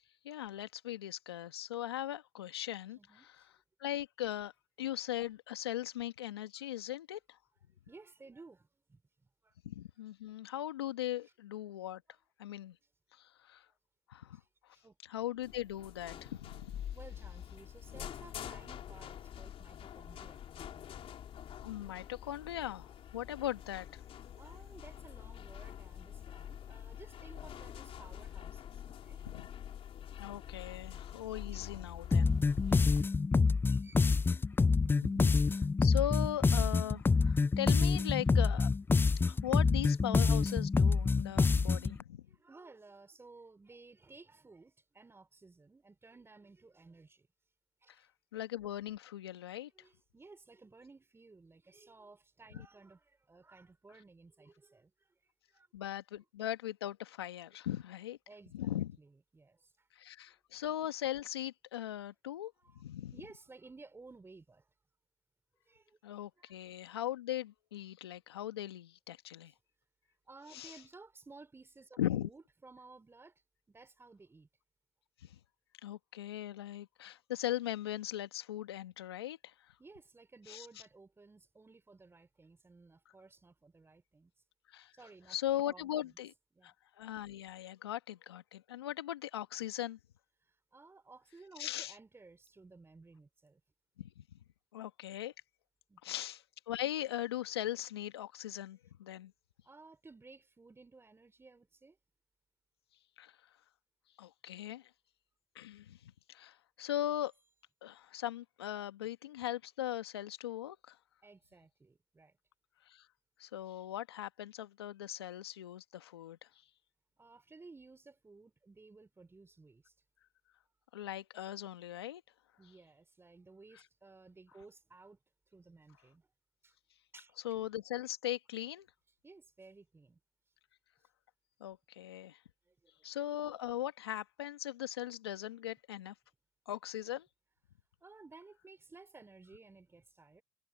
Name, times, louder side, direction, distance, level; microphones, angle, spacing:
voice 1, 0.2-3.4 3.8-4.5 4.8-7.4 9.6-12.0 12.4-12.8 13.2-13.7 14.1-14.4 15.1-16.8 21.6-24.0 29.2-29.5 30.2-32.3 34.3-34.4 34.8-38.7 39.3-42.3 48.3-49.7 55.7-58.2 58.5-58.9 59.9-63.1 66.0-69.5 70.5-70.8 72.0-72.3 75.2-75.3 75.8-79.5 80.5-80.7 84.7-84.9 85.3-86.3 86.6-90.0 91.6-91.9 94.0-94.2 94.7-95.3 96.0-99.3 103.2-103.3 104.2-104.9 105.6-107.3 107.8-111.0 112.9-113.0 113.4-116.4 120.9-122.2 127.4-128.9 131.6-132.4 133.0-136.1 136.7-137.3, left 12 dB, 90° left, 1.8 m, -39 dB
voice 2, 2.9-3.5 6.6-6.7 7.9-9.5 14.3-14.5 14.7-15.0 16.9-20.8 24.4-29.5 29.9-30.0 31.5-31.6 32.6-33.0 33.7-34.6 42.3-47.3 47.8-48.1 49.5-55.1 55.5-55.7 58.3-59.9 62.6-62.8 63.1-64.7 65.7-66.0 66.4-66.5 69.5-69.6 70.3-73.4 73.7-74.5 79.8-84.3 84.9-85.4 85.7-86.2 86.5-86.7 90.5-93.6 95.9-96.2 99.6-102.0 111.2-112.4 117.2-119.9 122.6-125.2 125.5-126.3 126.6-126.7 127.1-127.3 129.2-130.2 132.7-132.9 138.0-140.4, right 3 dB, 20° right, 4.8 m, -57 dB
sound 1, 15.4-33.0, left 10 dB, 50° left, 4.1 m, -46 dB
sound 2, 32.1-42.0, left 4 dB, 15° left, 0.5 m, -27 dB
hypercardioid pair, 70°, 13 cm